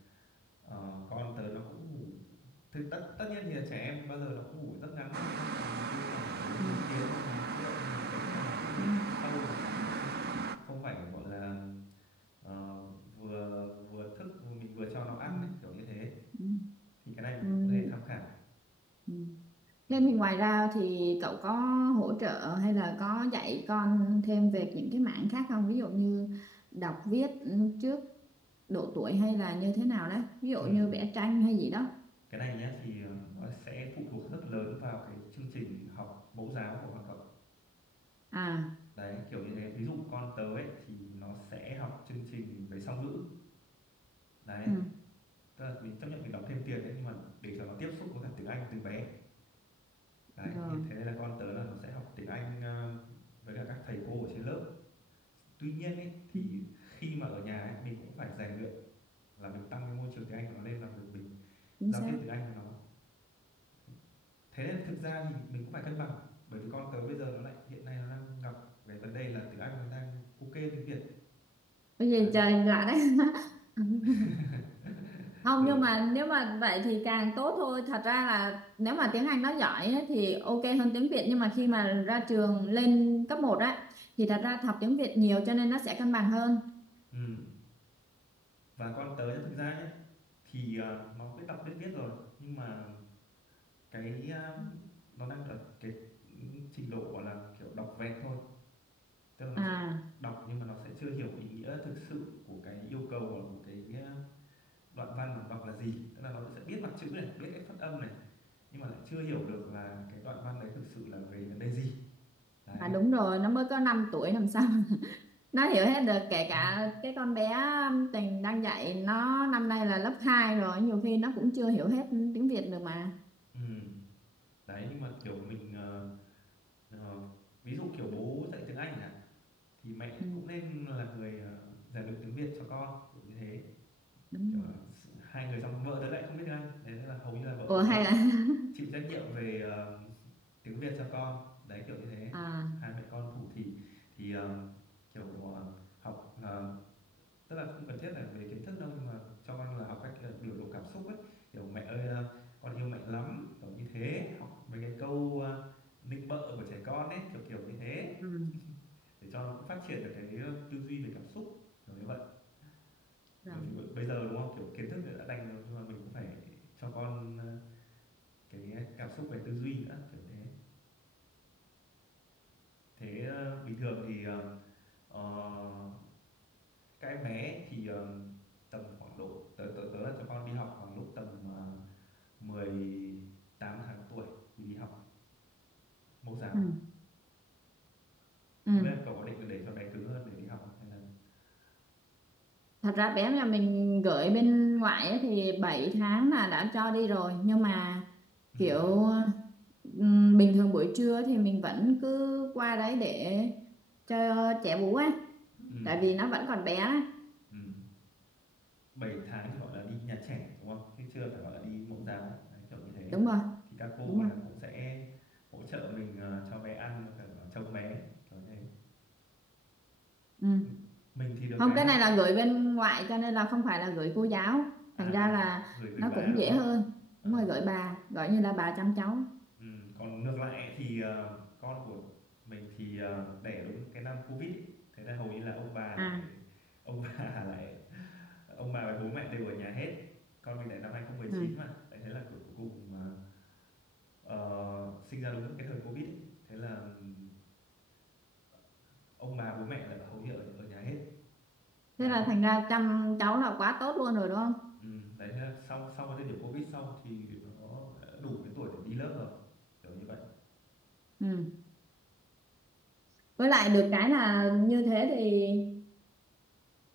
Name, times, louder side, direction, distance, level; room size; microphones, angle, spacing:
voice 1, 0.6-2.2 2.7-11.8 12.4-16.1 17.1-18.3 19.9-20.1 30.6-31.0 32.3-36.1 36.3-37.2 39.0-43.2 44.4-44.8 45.6-49.1 50.4-54.6 55.6-58.7 59.4-62.7 63.9-64.0 64.5-66.2 66.5-68.5 68.8-71.0 72.2-72.4 74.0-75.8 87.1-87.5 88.8-89.9 90.4-93.0 93.9-94.8 95.1-95.9 96.2-98.4 99.4-99.8 100.2-104.2 104.9-108.1 108.7-111.9 112.7-113.0 116.5-116.7 123.5-124.0 124.7-126.1 126.9-127.2 127.6-129.1 129.8-133.6 134.5-138.0 138.7-140.1 140.6-142.4 142.6-144.7 145.1-145.7 146.0-146.7 147.5-155.6 156.0-158.1 158.5-158.8 159.3-161.4 161.9-162.2 162.6-162.8 163.5-166.4 166.8-167.6 168.5-170.5 173.0-174.5 175.1-176.0 177.0-178.3 178.7-181.8 182.4-183.2 183.6-184.3 184.6-184.9 186.2-186.6 188.8-191.1 198.5-198.8 205.6-206.0 207.5-207.8 208.9-213.2 213.8-215.1 215.5-218.0 218.3-218.7 220.6-220.7 221.1-221.9 225.0-225.4 225.7-226.6 227.2-227.5 229.6-232.0 232.5-234.6 235.0-239.9 240.4-243.1 244.2-246.1 246.4-247.3 249.2-251.0 252.0-252.3 254.8-259.3 259.8-260.2, left 1 dB, 45° left, 7.1 m, -41 dB
sound 1, 5.1-10.6, right 4 dB, 50° right, 1.6 m, -37 dB
voice 2, 8.8-9.1 15.3-15.5 16.4-16.7 17.4-18.0 19.1-19.4 19.9-28.1 28.7-31.9 38.3-38.8 44.7-44.9 50.4-50.9 56.3-56.7 61.8-62.2 72.0-73.5 73.8-74.3 75.4-86.7 99.6-100.0 112.8-115.2 115.5-123.2 130.2-130.5 134.3-134.7 137.7-138.7 142.3-142.8 158.2-158.5 163.5-163.7 186.5-186.8 188.7-188.9 192.8-198.1 198.6-199.4 199.8-203.6 204.1-205.2 205.8-207.1 213.1-213.6 214.1-214.3 220.4-220.9 221.6-224.7 225.0-226.9 227.2-229.3 236.0-236.2 241.3-241.5 252.0-254.6 261.2-261.5 263.4-265.8, right 1 dB, 15° right, 0.9 m, -29 dB
29.5 x 14.5 x 6.9 m
head